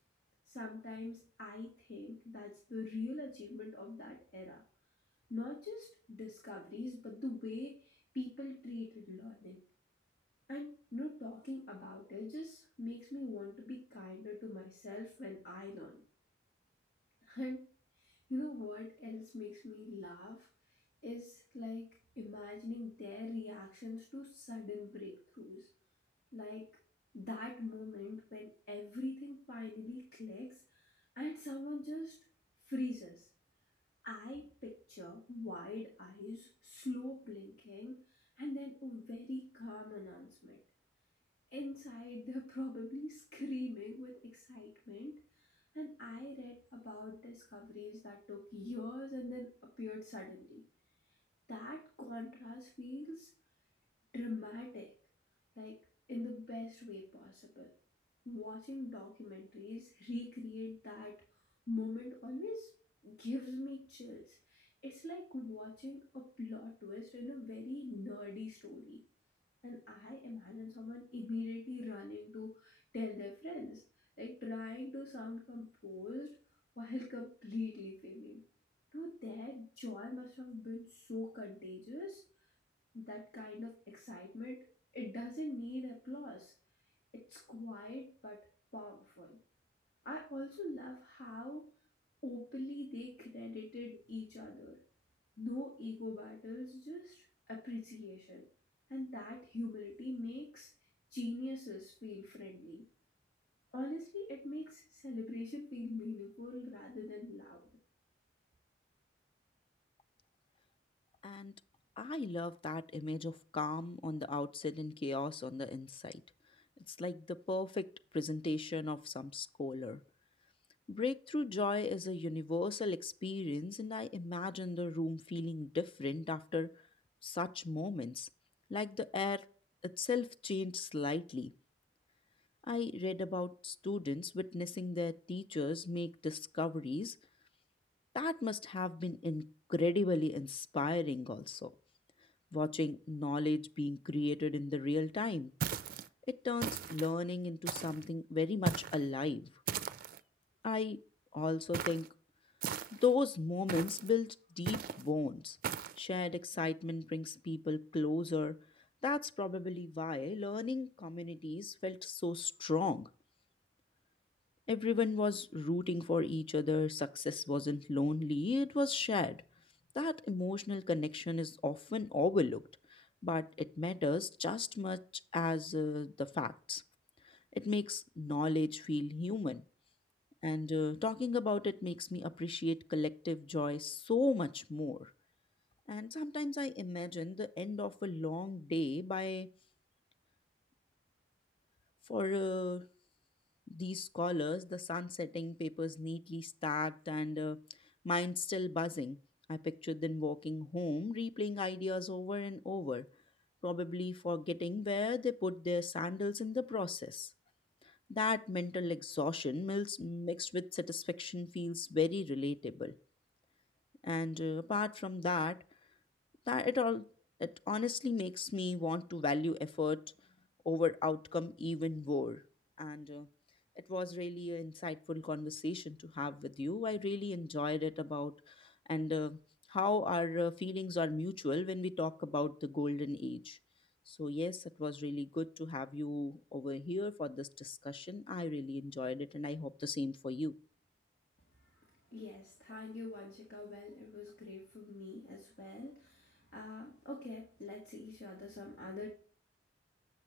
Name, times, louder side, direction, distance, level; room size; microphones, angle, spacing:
voice 1, 0.5-4.6 5.3-9.6 10.5-16.0 17.2-17.6 18.0-21.9 22.2-25.7 26.3-26.7 27.1-32.2 32.6-33.3 34.0-40.6 41.5-50.6 51.1-51.2 51.5-53.3 54.1-54.9 55.6-55.8 56.1-57.7 58.3-61.2 61.7-62.7 63.0-69.0 69.6-73.8 74.2-76.3 76.8-78.4 78.9-82.2 82.9-86.5 87.1-88.5 88.7-89.4 90.0-91.7 92.2-94.8 95.4-98.5 98.9-100.7 101.1-102.8 103.7-107.6 241.6-241.8 242.1-249.1, left 2 dB, 65° left, 1.8 m, -44 dB
voice 2, 111.2-111.5 112.0-116.2 117.0-117.9 118.1-120.0 120.9-126.7 127.2-128.3 128.7-129.4 130.0-131.5 132.7-137.1 138.1-139.4 139.7-141.7 142.5-145.5 146.3-149.5 150.6-151.0 151.3-152.1 152.9-155.6 156.0-158.5 159.0-163.1 164.7-169.4 169.9-172.6 172.9-175.0 175.3-176.8 177.5-179.6 180.4-185.1 185.9-189.5 192.1-192.8 193.7-197.6 198.0-199.2 199.5-203.1 203.6-207.3 208.1-212.9 214.0-215.6 216.5-217.0 217.4-220.0 220.7-222.4 222.8-223.3 223.9-229.4 229.7-233.6 234.1-240.5, left 3 dB, 30° left, 0.4 m, -35 dB
sound 1, 145.6-146.1 146.6-147.1 147.7-148.1 148.6-149.0 149.7-150.2 151.7-152.1 152.6-153.1 153.7-154.1 154.7-155.0 155.6-156.0, right 6 dB, 55° right, 0.4 m, -38 dB
7.3 x 6.7 x 3.2 m
head